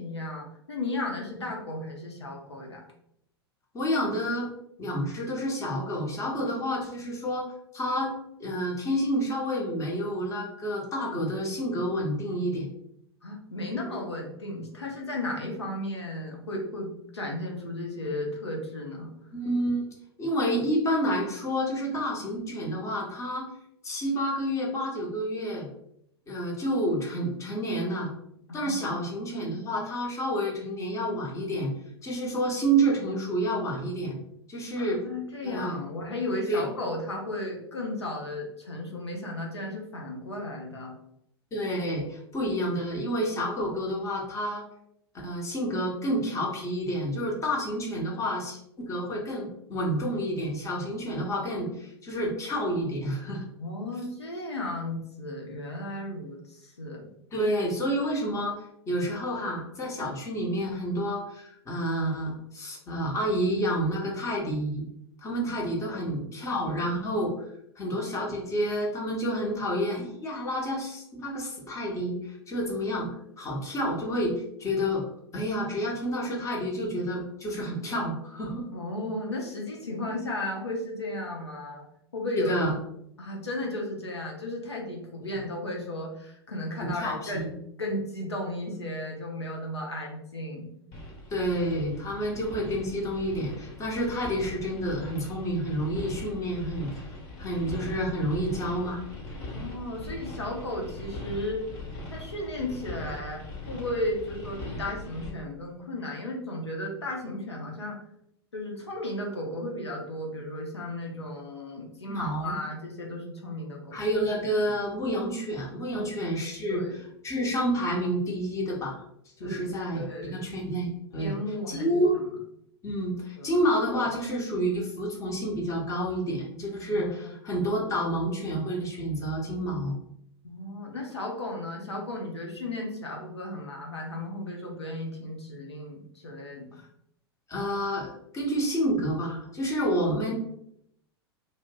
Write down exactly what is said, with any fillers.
呀，那你养的是大狗还是小狗呀？我养的两只都是小狗，小狗的话就是说它呃天性稍微没有那个大狗的性格稳定一点。啊，没那么稳定，它是在哪一方面会会展现出这些特质呢？嗯，因为一般来说，就是大型犬的话，它七八个月、八九个月，呃，就成成年了。但是小型犬的话，它稍微成年要晚一点，就是说心智成熟要晚一点，就是啊，这呃，样，我还以为小对狗它会更早的成熟，没想到竟然是反过来的。对，不一样的。因为小狗狗的话，它呃性格更调皮一点，就是大型犬的话性格会更稳重一点，小型犬的话更就是跳一点。哦，这样子，原来如此。对，所以为什么有时候哈，在小区里面很多呃呃阿姨养那个泰迪，他们泰迪都很跳，然后很多小姐姐她们就很讨厌，哎呀，那叫死那个死泰迪，就是怎么样，好跳，就会觉得，哎呀，只要听到是泰迪，就觉得就是很跳。哦，那实际情况下会是这样吗？会不会有人是的，啊？真的就是这样，就是泰迪普遍都会说，可能看很到人更调皮。更激动一些，就没有那么安静。对，他们就会更激动一点，但是泰迪是真的很聪明，很容易训练，很很就是很容易教嘛。哦，所以小狗其实它训练起来会不会就是说比大型犬更困难？因为总觉得大型犬好像就是聪明的狗狗会比较多，比如说像那种金毛毛，啊，这些都是聪明的狗狗。还有那个牧羊犬，牧羊犬是对，智商排名第一的吧？就对是在一个对，圈内。对，边牧金，还是什么？嗯，金毛的话就是属于服从性比较高一点，就是哦很多导盲犬会选择金毛。哦，那小狗呢？小狗你觉得训练起来会不会很麻烦？它们会不会说不愿意听指令之类的？呃，根据性格吧，就是我们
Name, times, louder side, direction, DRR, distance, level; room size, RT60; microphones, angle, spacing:
voice 1, 0.0-2.8 13.2-19.1 28.5-29.1 34.8-41.0 53.6-57.1 65.4-65.6 65.9-66.0 78.7-81.9 82.1-82.5 83.2-90.7 99.5-101.6 102.1-108.0 108.5-114.0 115.9-116.1 116.7-117.0 119.4-120.4 121.2-122.3 123.4-123.6 126.9-127.3 130.4-136.7, left 1 dB, 90° left, -1 dB, 0.6 m, -35 dB
voice 2, 3.7-4.5 4.8-8.1 8.4-12.7 19.3-19.9 20.2-23.5 23.8-25.7 26.3-28.1 28.5-31.7 32.0-34.2 34.5-35.0 35.4-35.8 36.5-36.6 41.5-44.6 45.2-53.4 57.3-64.9 65.2-67.5 67.8-75.0 75.3-78.7 82.3-82.7 86.8-87.5 91.3-96.9 97.4-99.0 112.1-112.5 113.9-116.8 117.2-118.9 119.4-121.3 121.7-122.2 122.8-130.0 137.5-140.3, equal, 20° left, -2 dB, 0.9 m, -29 dB
sound 1, 90.9-105.3, left 1 dB, 50° left, 1.1 m, -41 dB
2.4 x 2.0 x 3.6 m, 0.75 s
figure-of-eight pair, 95°, 14 cm